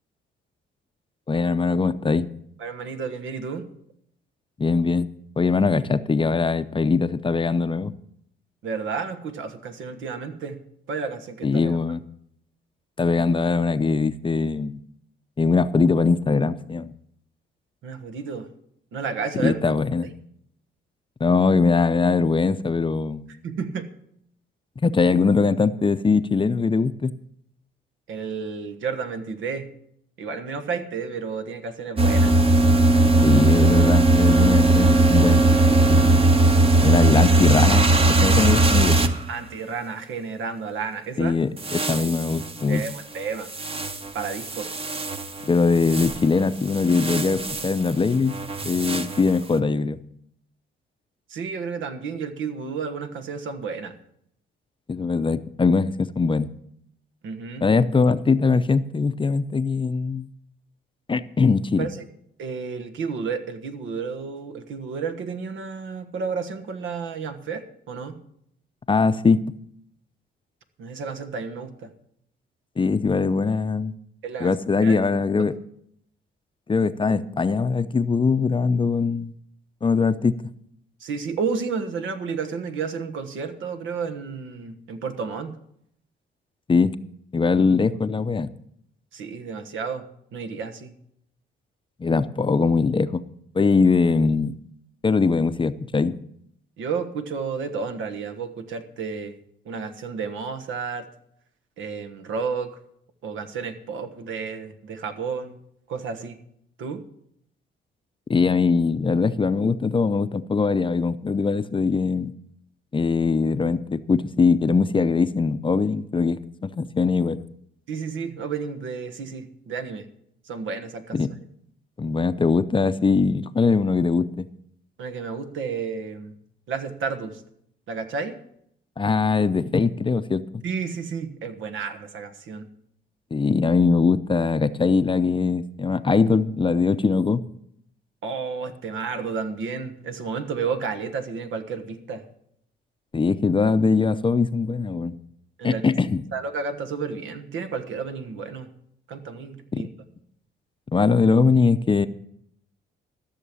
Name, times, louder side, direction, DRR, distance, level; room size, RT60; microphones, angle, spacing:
voice 1, 1.3-2.3 4.6-5.1 5.4-7.9 11.4-12.0 13.0-14.8 15.4-16.9 19.3-20.1 21.2-23.4 24.8-27.1 33.2-35.4 35.8-36.3 36.8-39.0 41.2-42.8 45.4-48.3 48.6-50.0 54.9-56.5 57.6-60.3 61.1-61.9 68.9-69.4 72.8-73.9 74.4-75.6 76.7-79.3 79.8-80.4 86.7-86.9 87.3-88.5 92.0-93.2 93.5-94.6 95.0-96.1 108.3-112.3 112.9-117.4 121.1-121.3 122.0-124.5 129.0-130.4 133.3-137.4 143.1-145.2 145.6-146.2 149.7-149.8 150.9-152.1, left 4 dB, 25° left, 12 dB, 0.6 m, -21 dB
voice 2, 2.6-3.7 8.6-10.6 10.9-11.7 17.8-18.5 18.9-19.7 20.0-20.1 23.4-23.9 28.1-29.7 30.2-32.4 39.3-41.3 42.7-43.5 44.1-44.7 51.3-54.0 57.2-57.7 61.8-62.0 62.4-68.2 70.8-71.9 74.2-74.5 74.8-74.9 81.0-85.6 89.1-90.1 90.3-90.9 96.8-99.4 99.6-101.1 101.8-102.8 103.2-105.6 105.9-106.4 106.8-107.0 117.9-120.1 120.4-121.2 125.0-126.3 126.7-127.4 127.9-128.4 130.6-132.7 138.2-142.2 145.6-145.8 146.3-148.7 149.1-149.9, right 5 dB, 80° right, 9 dB, 1.4 m, -31 dB
sound 1, 32.0-39.1 41.6-42.9 43.5-45.4 45.8-46.2 46.7-47.9 48.3-49.3, right 2 dB, 30° right, 1.1 m, -19 dB
14.0 x 6.6 x 8.3 m, 0.70 s
cardioid pair, 90°, 20 cm